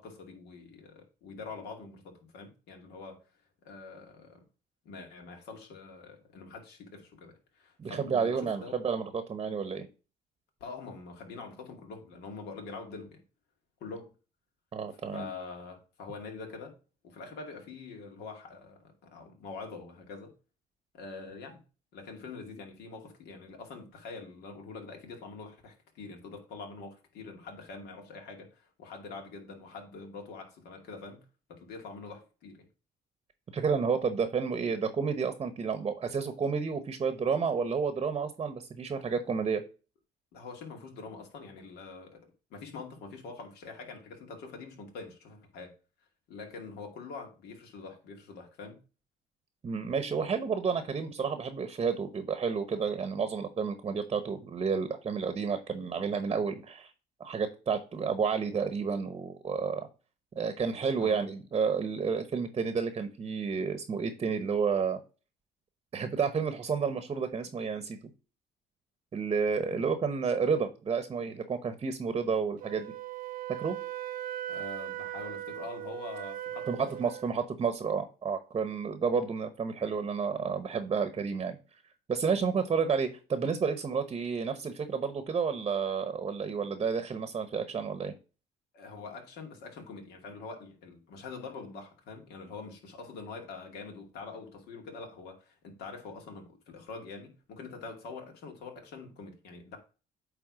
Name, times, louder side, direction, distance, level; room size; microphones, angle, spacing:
voice 1, 0.0-3.2 3.6-4.4 4.8-8.8 10.6-13.2 13.8-14.1 15.1-16.8 17.0-20.3 20.9-21.6 21.9-32.7 40.3-45.7 46.3-48.8 61.0-61.3 74.5-76.9 88.7-99.8, left 4 dB, 75° left, 2.3 m, -45 dB
voice 2, 7.8-9.9 14.7-15.3 33.5-39.6 49.6-56.9 57.2-59.9 60.4-65.0 65.9-68.0 69.1-72.9 73.6-73.8 76.7-81.6 82.1-88.1, right 5 dB, 30° right, 0.9 m, -31 dB
Wind instrument woodwind instrument, 72.6-77.3, right 12 dB, 55° right, 0.7 m, -39 dB
8.8 x 3.5 x 4.7 m
cardioid pair, 110°, 17 cm